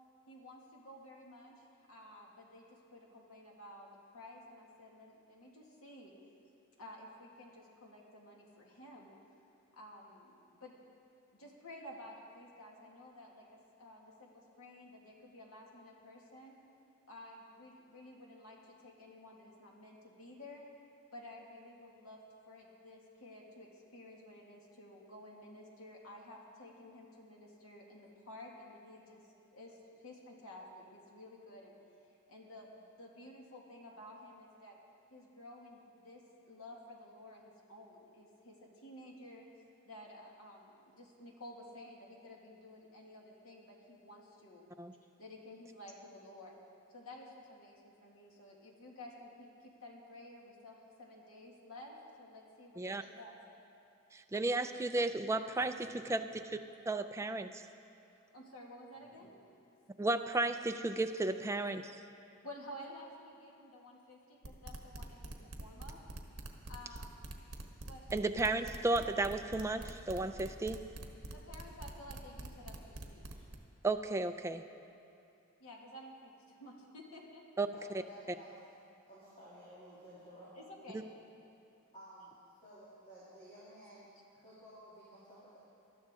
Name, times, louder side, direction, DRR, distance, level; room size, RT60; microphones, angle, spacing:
voice 1, 0.3-6.1 6.8-9.1 9.7-10.7 11.4-16.6 17.1-20.6 21.1-22.2 22.5-29.2 29.5-31.8 32.3-34.8 35.1-39.4 39.8-44.6 45.2-46.5 46.9-53.4 55.7-56.0 58.3-59.3 62.4-66.0 66.7-67.3 67.9-68.1 71.2-73.5 75.6-77.7 80.6-81.0, left 1 dB, 80° left, -2 dB, 2.1 m, -53 dB
voice 2, 54.1-56.6 56.9-57.6 60.0-61.9 68.1-70.8 73.8-74.6 77.6-77.7, right 2 dB, 15° right, 7 dB, 0.4 m, -34 dB
sound 1, 64.4-73.5, right 2 dB, 70° right, 1.3 m, -45 dB
voice 3, 77.7-78.5 79.1-80.5 81.0-81.1 81.9-84.1 84.3-85.6, equal, 25° left, -11 dB, 3.0 m, -54 dB
20.0 x 12.5 x 3.7 m, 2.6 s
head